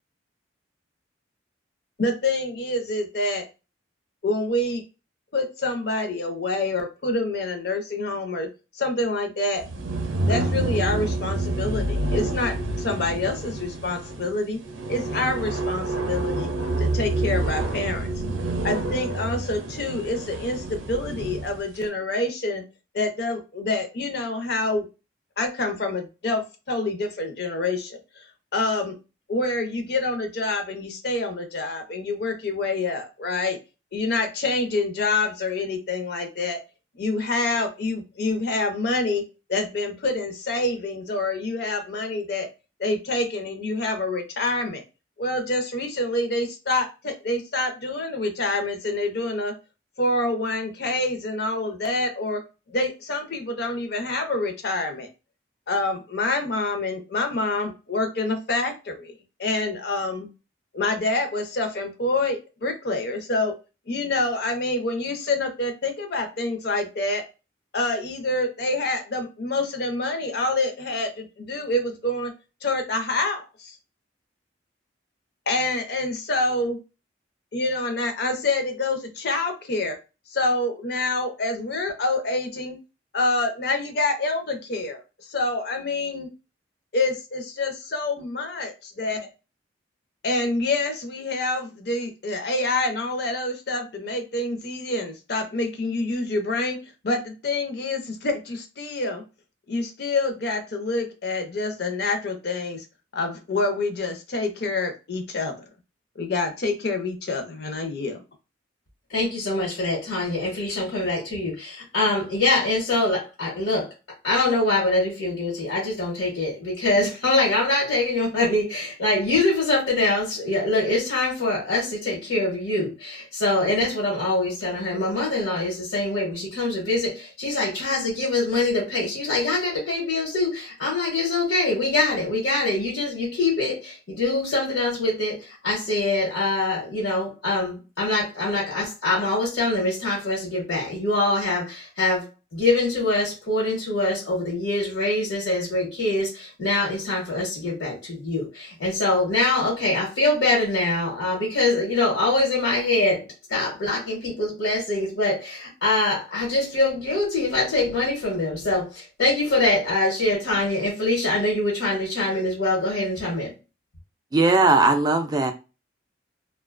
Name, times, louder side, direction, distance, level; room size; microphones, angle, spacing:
voice 1, 2.0-3.4 4.2-4.8 5.3-8.5 8.7-9.6 10.3-14.6 14.9-16.5 16.8-18.2 18.6-22.6 22.9-24.9 25.4-28.0 28.5-28.9 29.3-33.6 33.9-36.6 36.9-39.2 39.5-42.5 42.8-44.8 45.2-49.6 50.0-52.4 52.7-55.1 55.7-60.3 60.7-63.5 63.9-67.2 67.7-72.3 72.6-73.8 75.5-76.8 77.5-80.0 80.3-82.8 83.1-85.0 85.3-86.3 86.9-89.3 90.2-99.2 99.7-102.8 103.1-105.5 106.2-108.2, left 2 dB, 55° left, 0.5 m, -27 dB
sound 1, 9.6-21.6, right 2 dB, 80° right, 0.5 m, -28 dB
voice 2, 109.1-113.9 114.2-142.3 142.5-163.5, left 2 dB, 80° left, 1.0 m, -24 dB
voice 3, 164.3-165.5, right 2 dB, 20° right, 0.3 m, -18 dB
2.4 x 2.2 x 2.4 m
head